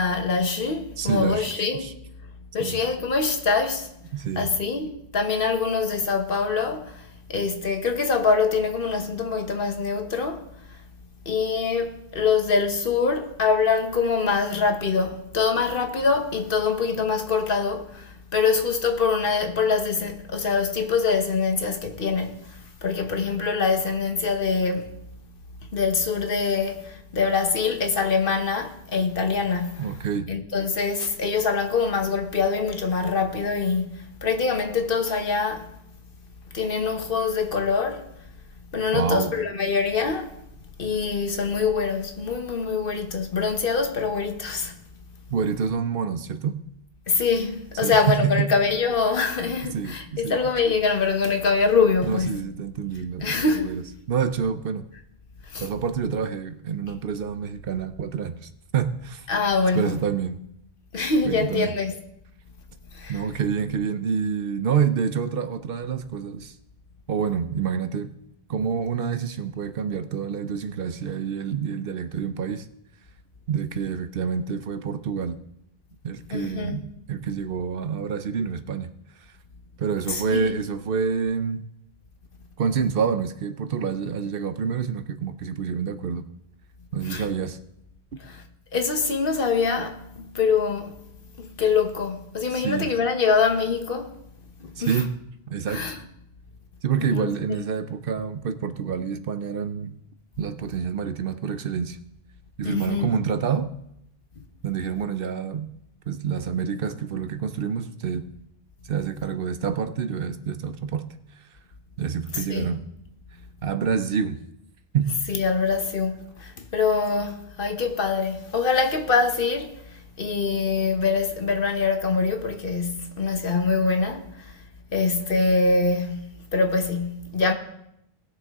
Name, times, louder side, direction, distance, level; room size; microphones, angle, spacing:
voice 1, 0.0-1.9 2.5-3.9 4.4-10.8 11.2-25.0 25.7-30.0 30.3-35.7 36.5-38.1 38.7-40.4 40.8-44.7 47.1-52.4 53.2-53.8 55.5-55.7 59.3-60.0 60.9-62.0 62.9-63.2 76.3-76.8 80.1-80.6 87.1-87.3 88.2-88.4 88.7-91.0 91.4-94.1 94.6-95.0 95.7-96.0 97.0-97.6 102.6-103.1 112.3-112.7 115.3-124.6 124.9-127.5, left 5 dB, 60° left, 1.2 m, -24 dB
voice 2, 1.0-1.9 2.6-2.8 4.1-4.5 29.8-30.3 38.9-39.3 45.3-46.5 47.8-48.5 49.6-50.4 52.0-53.8 54.1-54.8 55.6-59.3 59.7-60.4 61.2-61.7 63.1-66.5 67.1-68.1 68.5-72.7 73.5-75.4 76.0-78.9 79.8-81.6 82.6-86.3 86.9-87.6 92.5-92.9 94.8-95.1 95.5-95.8 96.8-99.9 100.4-102.0 102.6-103.7 104.6-105.7 106.1-108.3 108.9-111.1 112.0-112.8 113.6-114.4 114.9-115.1, right 7 dB, 65° right, 0.8 m, -27 dB
19.0 x 6.6 x 3.6 m
omnidirectional pair, 1.1 m